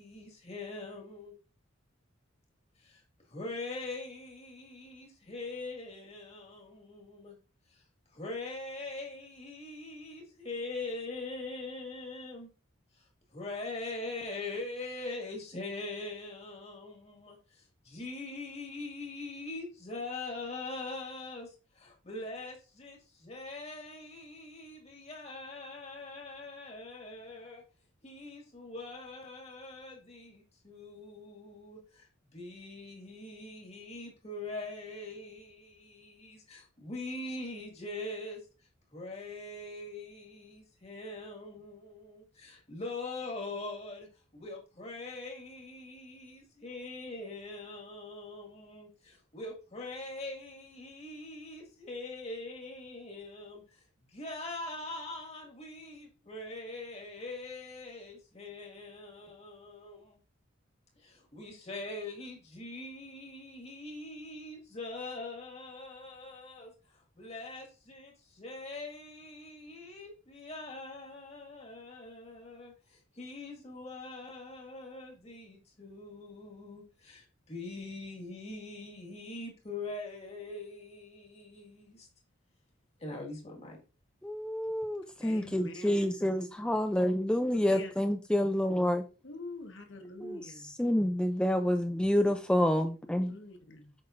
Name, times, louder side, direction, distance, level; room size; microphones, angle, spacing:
voice 1, 0.0-1.4 2.8-3.0 3.3-7.4 7.7-7.8 8.1-12.5 13.0-13.1 13.3-27.6 28.0-38.4 38.9-44.1 44.3-53.8 54.1-60.2 61.0-82.1 83.0-83.8, left 2 dB, 30° left, 2.0 m, -42 dB
voice 2, 84.2-89.0 90.2-93.3, left 1 dB, 5° left, 0.3 m, -28 dB
voice 3, 85.2-86.4 87.7-87.9 89.2-90.7 93.1-93.9, left 2 dB, 65° left, 1.3 m, -46 dB
7.6 x 5.7 x 2.5 m
head